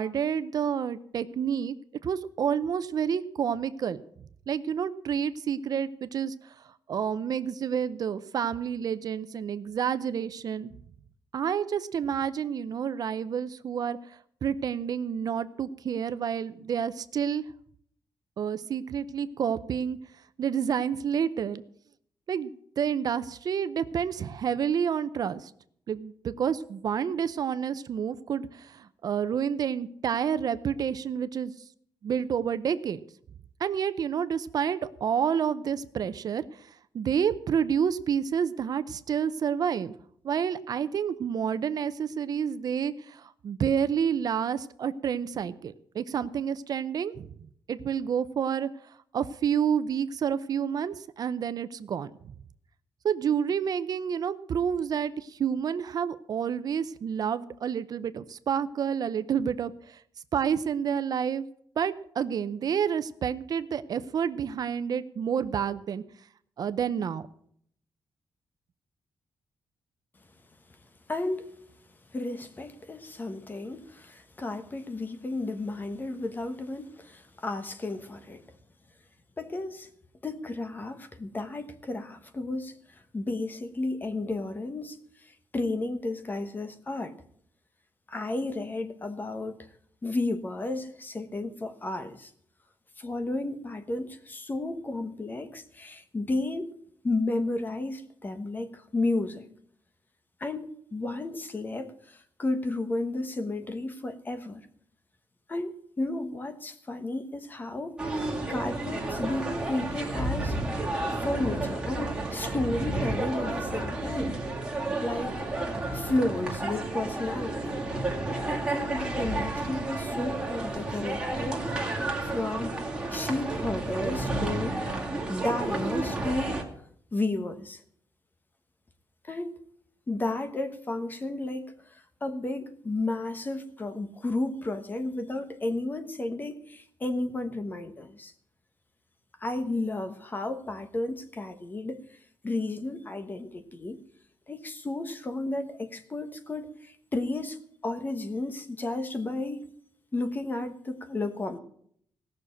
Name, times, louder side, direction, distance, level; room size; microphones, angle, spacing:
voice 1, 0.0-1.8 2.0-4.0 4.5-6.3 6.9-10.7 11.3-14.0 14.4-17.5 18.4-20.0 20.4-21.6 22.3-25.5 25.9-31.5 32.0-33.0 33.6-36.4 36.9-39.9 40.2-47.3 47.7-48.7 49.1-52.1 53.0-60.0 60.3-61.4 61.8-66.0 66.6-67.3, right 8 dB, 55° right, 0.6 m, -29 dB
voice 2, 71.1-71.5 72.1-78.5 79.4-79.9 80.2-87.2 88.1-89.7 90.0-92.3 93.0-96.7 97.0-99.5 100.4-104.6 105.5-110.6 111.2-114.4 115.0-115.4 115.9-117.8 118.7-121.6 122.2-122.8 123.1-124.8 125.3-126.6 127.1-127.8 129.2-129.6 130.1-138.3 139.4-142.2 142.4-144.0 144.5-149.7 150.1-151.6, left 2 dB, 25° left, 1.2 m, -33 dB
Train Station ambience, 108.0-126.6, right 2 dB, 10° right, 2.4 m, -31 dB
17.0 x 6.6 x 8.9 m
wide cardioid pair, 155°, 8 cm